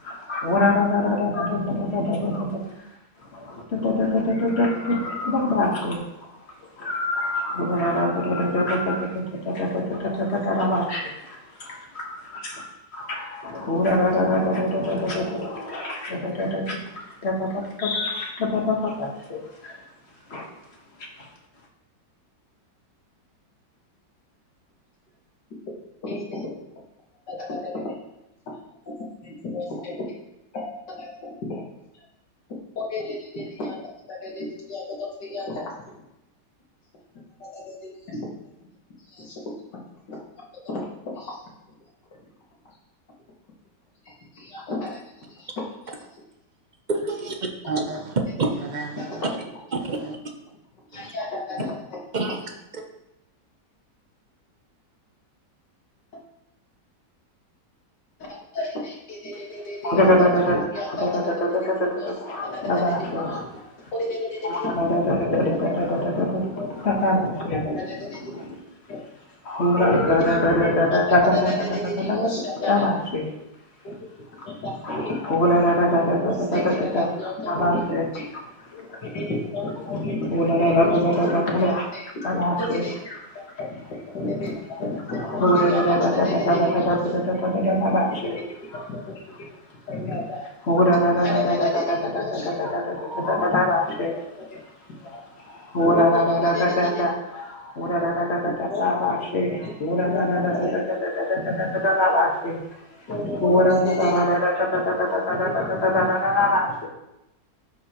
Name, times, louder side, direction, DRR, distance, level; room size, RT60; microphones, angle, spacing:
voice 1, 0.0-2.6 3.3-6.0 6.8-12.6 12.9-19.8 20.3-20.5 59.8-60.6 60.9-63.4 64.4-67.6 68.1-68.5 69.4-72.2 72.7-73.2 74.8-77.1 77.5-78.1 78.7-79.0 80.3-81.9 82.2-83.2 85.4-88.4 88.7-88.8 90.7-94.1 95.0-102.6 103.4-106.9, left 1 dB, 40° left, -1 dB, 1.5 m, -23 dB
voice 2, 26.0-26.5 27.3-27.9 29.2-30.1 30.5-31.6 32.8-33.8 34.1-35.8 37.4-38.2 39.1-39.4 40.1-40.2 41.1-41.4 44.3-45.0 45.3-45.5 49.0-49.1 50.9-51.7 58.3-60.1 60.5-61.1 62.0-62.1 62.5-63.1 63.9-64.7 65.2-65.5 66.1-66.2 66.6-66.7 67.3-68.2 68.9-69.0 69.8-71.0 71.3-72.8 74.0-74.1 74.4-75.2 75.5-75.7 76.0-77.8 78.1-78.3 79.0-80.3 80.6-82.1 82.6-82.9 83.3-83.7 84.1-84.5 84.8-87.2 88.7-89.2 89.9-90.4 91.2-92.5 93.9-94.0 94.5-94.6 95.8-97.0 98.7-98.8 99.5-99.7 100.0-100.7 101.4-101.5 103.1-104.1 105.3-106.1, left 2 dB, 75° left, -3 dB, 2.4 m, -31 dB
voice 3, 46.9-47.4 47.7-49.4 49.7-50.2 50.9-51.1 52.1-52.4, right 3 dB, 45° right, 2 dB, 0.6 m, -28 dB
13.0 x 5.0 x 3.0 m, 0.89 s
omnidirectional pair, 1.9 m